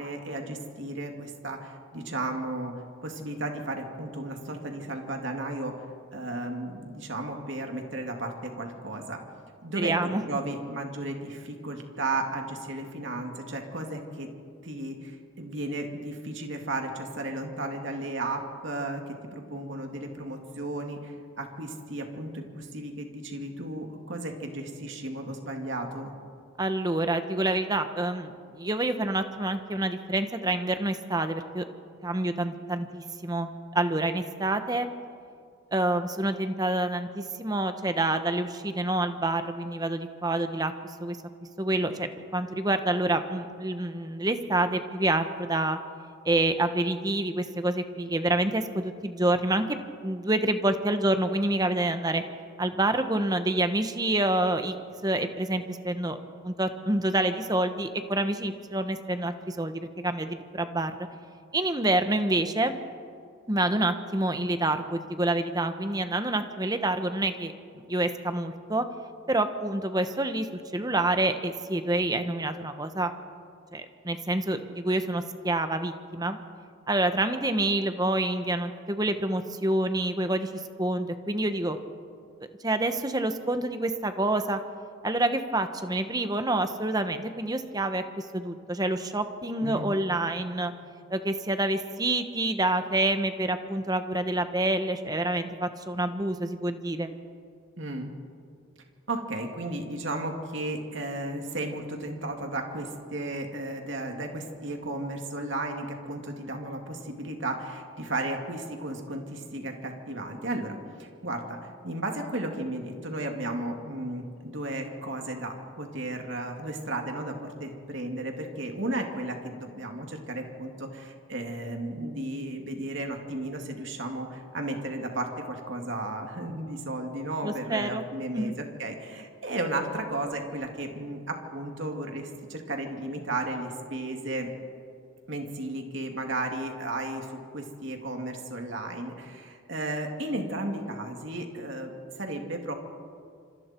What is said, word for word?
e a gestire questa, diciamo, possibilità di fare appunto una sorta di salvadanaio, ehm, diciamo, per mettere da parte qualcosa. Dov'è che Speriamo. trovi maggiore difficoltà a gestire le finanze? Cioè, cos'è che ti viene difficile fare? Cioè, stare lontane dalle app eh, che ti propongono delle promozioni, acquisti appunto impulsivi che dicevi tu, cos'è che gestisci in modo sbagliato? Allora, ti dico la verità, uhm, io voglio fare un attimo anche una differenza tra inverno e estate, perché io cambio tan tantissimo. Allora, in estate, uhm, sono tentata tantissimo, cioè da dalle uscite, no, al bar, quindi vado di qua, vado di là, acquisto questo, acquisto quello. Cioè, per quanto riguarda allora, mhmm, l mhmm, l'estate più che altro da, ehm, aperitivi, queste cose qui, che veramente esco tutti i giorni, ma anche, mhmm, due, tre volte al giorno, quindi mi capita di andare al bar con degli amici, uhm, X e per esempio spendo un tot un totale di soldi e con amici Y ne spendo altri soldi perché cambio addirittura bar. In inverno invece vado un attimo in letargo, ti dico la verità, quindi andando un attimo in letargo non è che io esca molto, però appunto poi sto lì sul cellulare e sì, tu hai hai nominato una cosa, cioè nel senso di cui io sono schiava, vittima. Allora tramite email poi inviano tutte quelle promozioni, quei codici sconto e quindi io dico: "Uhm, cioè adesso c'è lo sconto di questa cosa, allora che faccio? Me ne privo?" No, assolutamente. Quindi io schiava e acquisto tutto, cioè lo shopping Mhm. online, uhm, che sia da vestiti, da creme per appunto la cura della pelle, cioè veramente faccio un abuso si può dire. Mm. Okay, quindi diciamo che, ehm, sei molto tentata da queste ehm, da da questi e-commerce online che appunto ti danno la possibilità di fare acquisti con scontistiche accattivanti. Allora, guarda, in base a quello che mi hai detto noi abbiamo, mhmm, due cose da poter due strade, no, da poter prendere, perché una è quella che dobbiamo cercare appunto, ehm, di vedere un attimino se riusciamo a mettere da parte qualcosa di soldi, no, Lo per a spero. fine mese, okay. E un'altra cosa è quella che, mhmm, appunto vorresti cercare di limitare le spese mensili che magari hai su questi e-commerce online. Ehm, in entrambi i casi, uhm, sarebbe pro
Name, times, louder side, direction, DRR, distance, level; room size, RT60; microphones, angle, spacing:
voice 1, 0.0-2.7 3.0-5.8 6.1-9.2 9.6-9.9 10.2-14.3 14.6-26.1 89.6-89.9 97.8-98.1 99.1-110.7 111.0-128.5 128.8-134.5 135.3-142.7, right 2 dB, 60° right, 3 dB, 2.7 m, -34 dB
voice 2, 9.8-10.2 26.6-31.7 32.0-34.9 35.7-40.7 41.0-41.2 41.6-45.8 46.2-49.8 50.0-52.2 52.6-54.7 55.0-56.2 56.4-60.9 61.5-62.7 63.5-67.5 67.9-68.8 69.3-73.1 73.7-76.4 76.9-81.8 82.6-84.6 85.0-90.7 91.1-97.1 127.4-128.0 128.3-128.5, right 2 dB, 20° right, 8 dB, 1.1 m, -27 dB
27.0 x 26.5 x 4.5 m, 2.3 s
head